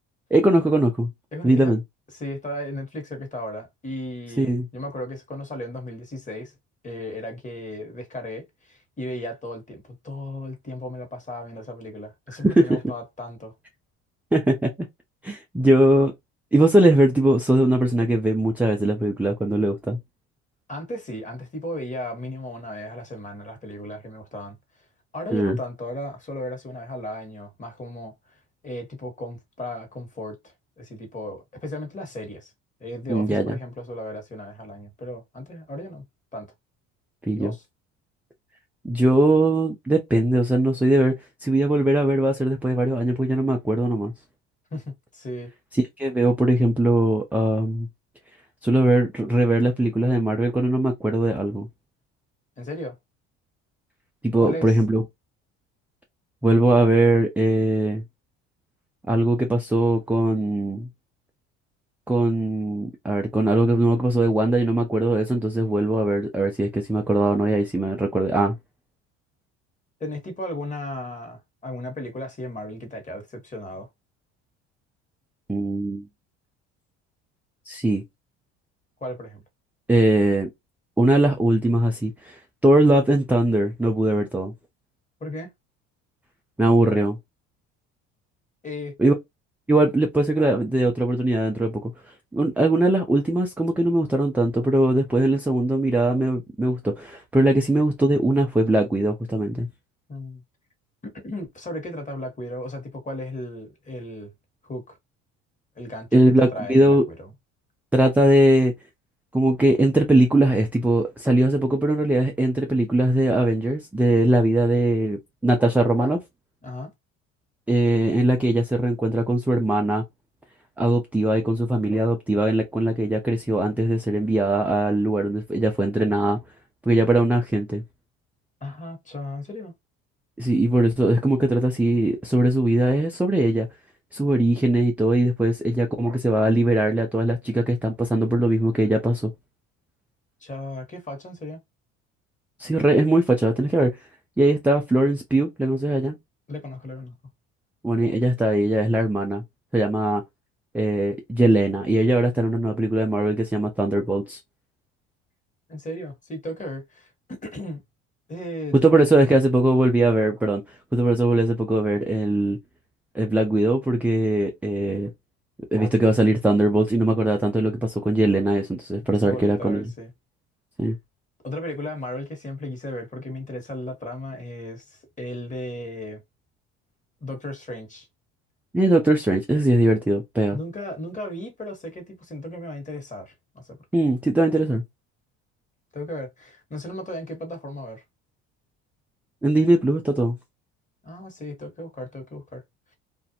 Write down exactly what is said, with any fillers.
Eh, conozco, conozco. Es un Vi niño, también. sí, está en Netflix creo que está ahora. Y Sí. yo me acuerdo que es cuando salió en dos mil dieciséis, eh, era que descargué y veía todo el tiempo. Todo el tiempo me la pasaba viendo esa película. No sé por qué me gustaba tanto. Yo. ¿Y vos solés ver, tipo, sos una persona que ve muchas veces las películas cuando le gusta? Antes sí, antes tipo veía mínimo una vez a la semana las películas que me gustaban. Ahora ya no Ah, tanto, ahora suelo ver así una vez al año, más como eh, tipo con, para confort, así tipo, especialmente las series. Eh, The mm, ya, Office, por ya. ejemplo, suelo ver así una vez al año, pero antes, ahora ya no tanto. ¿Y Pillo. vos? Yo depende, o sea, no soy de ver. Si voy a volver a ver, va a ser después de varios años, pues ya no me acuerdo nomás. Sí, Si es que veo, por ejemplo, am, suelo ver, rever las películas de Marvel cuando no me acuerdo de algo. ¿en serio? ¿Cuál Tipo, por es? ejemplo, vuelvo a ver eh, algo que pasó con, con, a ver, con algo que, nuevo que pasó de Wanda y no me acuerdo de eso, entonces vuelvo a ver, a ver si es que sí me acordaba o no, y ahí sí me recuerdo. Ah, ¿Tenés tipo alguna, alguna película así de Marvel que te haya decepcionado? mm, sí. ¿Cuál, por ejemplo? Eh, una de las últimas así. Thor, Love and Thunder, no pude ver todo. ¿Por qué? Me aburrió. Eh, Igual, igual le puede ser que le dé otra oportunidad dentro de poco. Un- algunas de las últimas como que no me gustaron tanto, pero después en la segunda mirada me, me gustó. Pero la que sí me gustó de una fue Black Widow, justamente. mm, ¿Sobre qué trata Black Widow? O sea, tipo, ¿cuál es el, el hook, el gancho El que te Black atrae de Black Widow Widow? trata de como que entre películas es tipo, salió hace poco, pero en realidad es entre películas de Avengers, de la vida de Natasha Romanoff, Ajá. eh, en la que ella se reencuentra con su hermana adoptiva y con su familia adoptiva en la, con la que ella creció antes de ser enviada al lugar donde fue- ella fue entrenada, porque ella era una agente. Ajá, cha, ¿en serio? Sí, y por eso es como que trata así sobre su vida, es sobre ella, sus orígenes y todo, y después ella como que se va a liberarle a todas las chicas que están pasando por lo mismo que ella pasó. Cha, ¿qué facha, en serio? Sí, re- es muy fachada, tenés que ver. Y ahí está Florence Pugh, ¿la conoces a ella? Le conozco, le conozco. Bueno, y ella está ahí, ella es la hermana, se llama eh, Yelena, y ella ahora está en una nueva película de Marvel que se llama Thunderbolts. ¿En serio? Sí, tengo que ver. Eh, Justo por eso es que hace poco volví a ver, perdón, justo por eso volví hace poco a ver el, el Black Widow, porque eh, he visto que va a salir Thunderbolts y no me acordaba tanto de lo que pasó con Yelena y eso, entonces para saber qué era Volviste a con ver, él. sí. Sí. Otra película de Marvel que siempre quise ver porque me interesa la trama es el de Doctor Strange. Y Doctor Strange, ese sí es divertido, pega. Nunca, nunca vi, pero sé que tipo siento que me va a interesar. No sé por qué. Mm, sí te va a interesar. Tengo que ver. No sé no todavía en qué plataforma ver. En Disney Plus está todo. Ah, sí, tengo que buscar, tengo que buscar.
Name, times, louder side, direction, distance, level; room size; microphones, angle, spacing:
voice 1, 0.3-1.1 1.4-1.8 4.4-4.7 12.4-12.7 14.3-14.7 15.2-16.1 16.5-20.0 25.3-25.6 33.1-33.5 37.3-37.5 38.8-44.1 46.0-47.9 48.6-51.7 54.2-55.0 56.4-58.0 59.1-60.9 62.1-68.6 75.5-76.0 77.7-78.0 79.9-80.5 81.0-84.5 86.6-87.2 89.0-89.1 89.7-91.9 92.3-99.7 106.1-107.0 107.9-108.7 109.3-116.2 117.7-120.0 120.8-126.4 126.9-127.8 130.4-133.7 134.1-139.3 142.6-143.9 144.4-146.2 147.8-149.4 149.7-150.2 150.7-154.4 158.7-160.6 160.9-162.6 163.1-165.1 165.7-169.9 170.8-171.0 178.7-180.6 183.9-184.8 189.4-190.4, right 1 dB, 5° right, 0.4 m, -20 dB
voice 2, 1.3-1.7 2.1-6.5 6.8-13.5 20.7-24.6 25.1-32.5 32.8-36.0 36.3-36.5 37.4-37.6 44.7-45.5 52.6-53.0 54.4-54.7 70.0-73.9 79.0-79.4 85.2-85.5 88.6-89.0 100.1-100.4 101.0-104.3 104.6-105.0 105.7-107.3 116.6-116.9 128.6-129.7 140.4-141.6 146.5-147.1 155.7-157.1 157.4-157.8 158.3-159.1 169.1-170.1 171.4-176.2 177.2-178.1 180.5-183.8 185.9-188.0 191.0-192.6, left 1 dB, 25° left, 1.3 m, -35 dB
2.5 x 2.1 x 2.7 m
hypercardioid pair, 75°, 33 cm